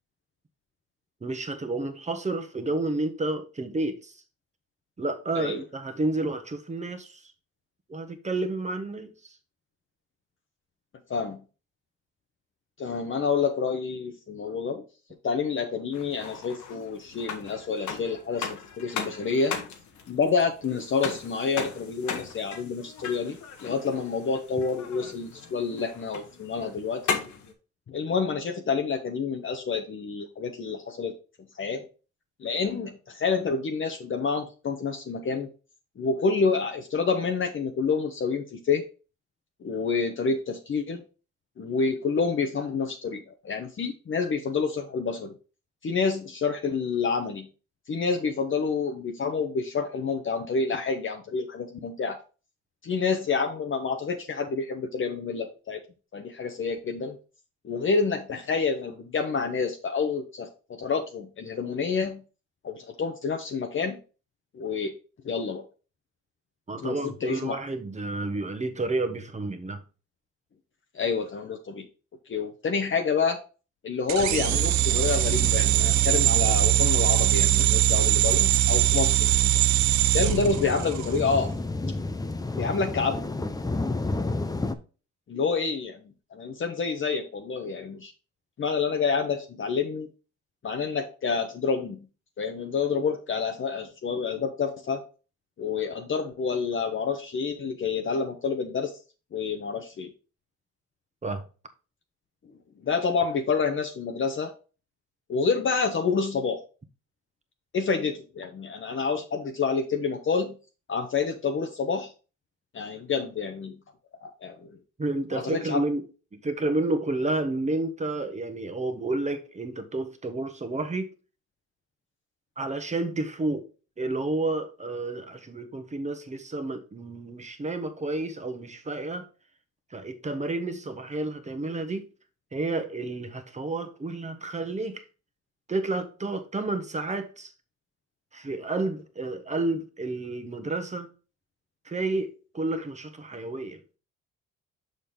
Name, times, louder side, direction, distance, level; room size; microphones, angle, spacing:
voice 1, 1.2-4.1 5.0-7.2 7.9-9.1 66.7-69.8 101.2-101.4 115.0-116.0 116.3-121.1 122.6-123.7 124.0-129.3 129.9-132.0 132.5-135.0 135.7-137.5 138.3-141.1 141.8-143.8, right 2 dB, 25° right, 1.2 m, -30 dB
voice 2, 12.8-14.8 15.2-19.6 20.1-27.2 27.9-31.1 31.5-31.8 32.4-35.5 36.0-38.8 39.6-41.0 41.6-45.3 45.8-47.5 47.9-52.2 52.8-55.8 56.1-57.2 57.6-62.2 62.6-64.0 64.5-64.9 65.2-65.6 66.8-67.5 70.9-71.8 72.3-73.4 73.8-79.6 80.1-81.5 82.5-83.2 85.3-86.0 86.3-88.1 88.6-90.1 90.6-92.1 92.4-95.0 95.6-98.9 99.3-100.1 102.8-104.5 105.3-106.6 107.7-110.6 110.9-112.1 112.7-113.8 114.2-114.7 115.3-115.8, left 5 dB, 40° left, 0.9 m, -28 dB
sound 1, 15.9-27.5, left 6 dB, 70° left, 1.4 m, -37 dB
sound 2, 74.1-81.2, right 13 dB, 65° right, 0.5 m, -22 dB
sound 3, 74.2-84.7, left 2 dB, 10° left, 0.7 m, -34 dB
6.5 x 5.2 x 3.7 m
cardioid pair, 90°, 30 cm